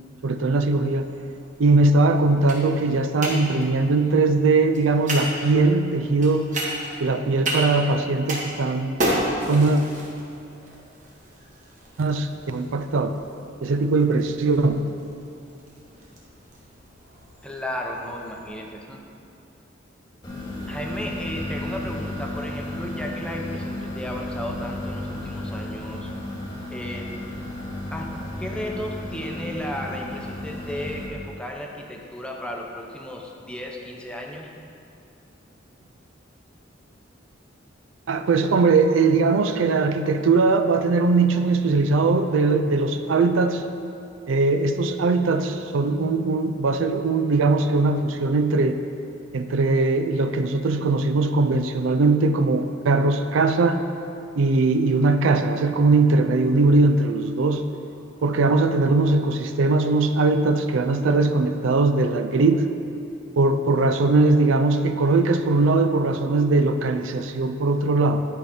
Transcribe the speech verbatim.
sobre todo en la cirugía, y me estaba contando que ya estaban imprimiendo en tres D, digamos, la piel, el tejido de la piel para pacientes que están con unas que han impactado, ese tipo de impresión. Claro, no, imagínense eso. Jaime, eh, tengo una pregunta, por ejemplo, ya que la impresión tres D ha avanzado tanto en los últimos años, eh, ¿qué retos tiene la, la impresión tres D enfocada en la arquitectura para los próximos diez, quince años? Ah, pues hombre, eh, digamos que la arquitectura va a tener un nicho muy especializado de, de los hábitats. Eh, estos hábitats son un, un, va a ser un, digamos que una función entre, entre lo que nosotros conocemos convencionalmente como carros casa y, y una casa, va a ser como un intermedio, un híbrido entre los dos, porque vamos a tener unos ecosistemas, unos hábitats que van a estar desconectados de la grid por, por razones, digamos, ecológicas por un lado y por razones de localización por otro lado.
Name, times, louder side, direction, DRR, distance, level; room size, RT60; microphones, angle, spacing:
voice 1, 0.2-1.1 1.6-6.5 7.0-9.0 9.5-9.8 12.0-13.1 13.6-14.9 38.1-43.6 44.3-48.8 49.3-53.8 54.4-57.6 58.2-62.7 63.4-68.3, right 3 dB, 75° right, 9 dB, 0.4 m, -20 dB
sound 1, 0.6-18.5, right 1 dB, 40° right, 1.4 m, -34 dB
voice 2, 17.4-19.0 20.7-26.1 26.7-27.1 27.9-34.5, left 1 dB, 5° left, 0 dB, 0.7 m, -34 dB
sound 2, 20.2-31.1, left 1 dB, 20° left, 1.3 m, -33 dB
11.0 x 4.8 x 4.3 m, 2.6 s
head